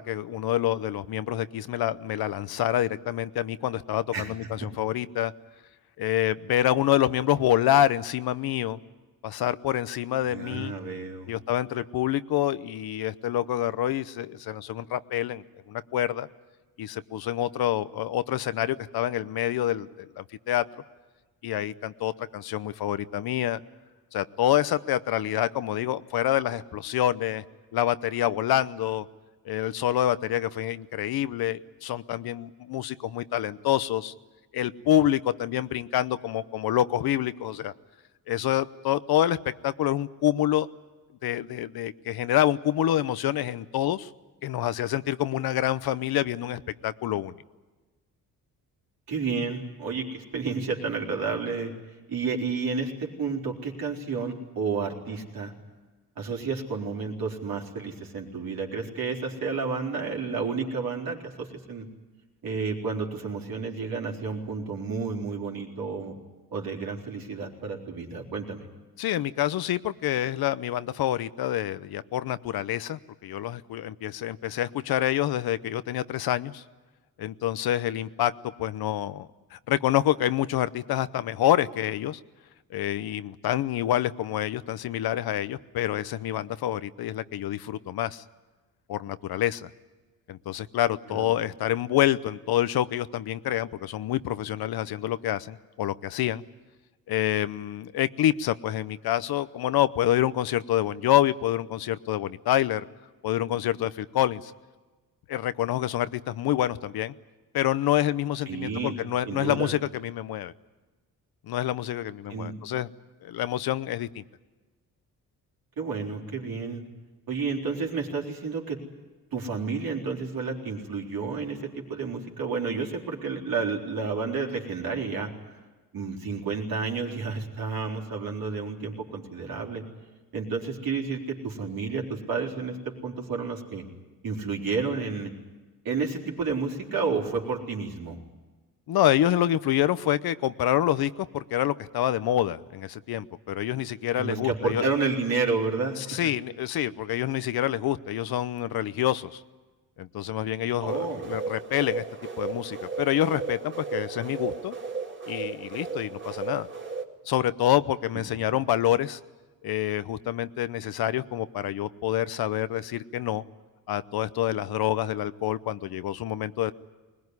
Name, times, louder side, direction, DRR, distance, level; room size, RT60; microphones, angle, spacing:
voice 1, 0.0-5.3 6.0-8.8 9.2-10.7 11.3-16.3 16.8-20.6 21.4-23.6 24.1-27.4 27.7-29.0 29.5-34.1 34.5-37.7 38.3-40.7 41.2-44.1 44.4-47.3 69.0-76.6 77.2-78.3 78.6-82.2 82.7-88.2 88.9-89.7 90.3-96.4 97.1-102.8 103.2-104.5 105.3-107.1 107.5-110.5 111.5-112.9 113.2-114.2 138.9-144.8 146.1-149.4 150.0-152.0 152.4-154.8 155.3-156.7 157.3-159.2 159.6-163.4 163.9-166.7, left 12 dB, 75° left, 15 dB, 0.8 m, -27 dB
voice 2, 10.3-11.3 49.1-51.7 52.1-55.5 56.2-61.9 62.4-66.2 66.5-68.7 91.1-91.3 108.5-108.9 109.2-109.7 112.3-112.6 115.8-116.8 117.3-118.8 119.3-125.3 125.9-129.8 130.3-133.8 134.2-135.3 135.8-138.2 144.2-146.2 150.8-151.2 158.1-158.5, right 4 dB, 65° right, 0 dB, 3.9 m, -31 dB
sound 1, 150.9-157.0, right 4 dB, 30° right, 2.2 m, -34 dB
20.5 x 20.5 x 9.7 m, 1.3 s
cardioid pair, 95°, 37 cm